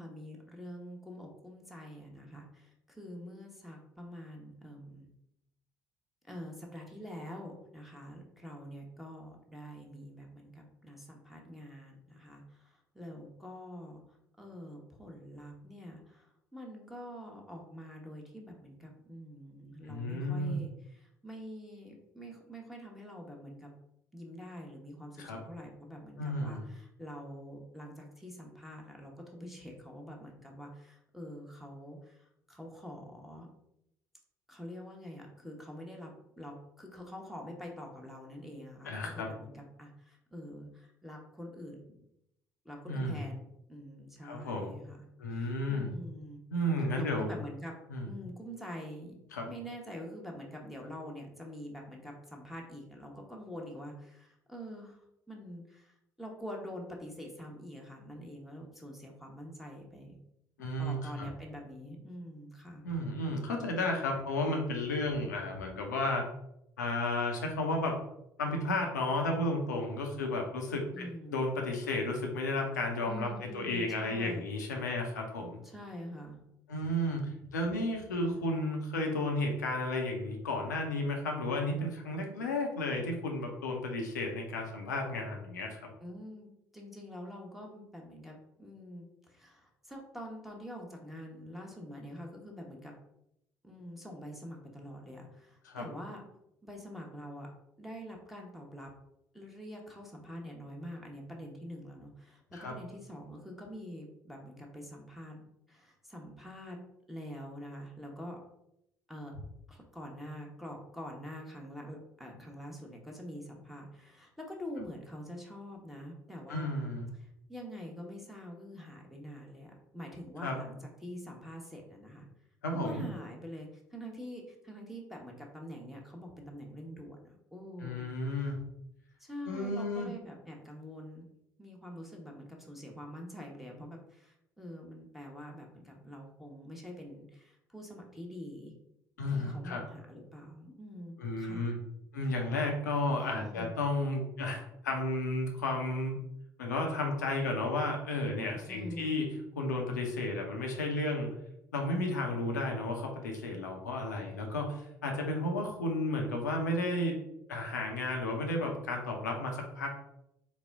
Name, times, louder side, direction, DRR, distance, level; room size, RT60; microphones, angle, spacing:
voice 1, 0.0-5.1 6.2-14.0 14.4-23.7 24.1-33.5 34.5-36.1 36.4-41.8 42.6-46.4 47.0-47.8 48.1-49.1 49.4-60.2 60.8-62.8 70.9-71.4 73.1-74.5 75.6-76.4 78.1-78.5 86.0-92.9 93.6-96.2 96.6-97.5 97.8-98.9 99.3-105.4 105.7-106.8 107.1-108.4 109.1-109.3 109.7-116.7 117.5-122.2 122.8-128.0 129.2-131.3 131.6-138.7 139.3-141.8 143.2-143.8 148.7-149.1, equal, ahead, -1 dB, 0.9 m, -46 dB
voice 2, 19.9-20.6 25.2-25.4 26.2-26.6 38.8-39.3 42.9-43.2 44.2-44.7 45.2-45.9 46.5-47.3 47.9-48.1 49.3-49.5 60.6-61.3 62.8-66.3 66.8-68.0 68.4-75.6 76.7-85.9 95.6-95.9 102.5-102.8 116.5-117.1 120.4-120.6 122.6-123.1 127.8-128.6 129.4-130.1 139.2-139.8 141.2-141.8 142.1-146.2 146.6-151.3 151.7-157.2 157.5-160.0, left 2 dB, 80° left, 2 dB, 0.6 m, -33 dB
4.0 x 2.1 x 3.5 m, 0.80 s
figure-of-eight pair, 55°, 9 cm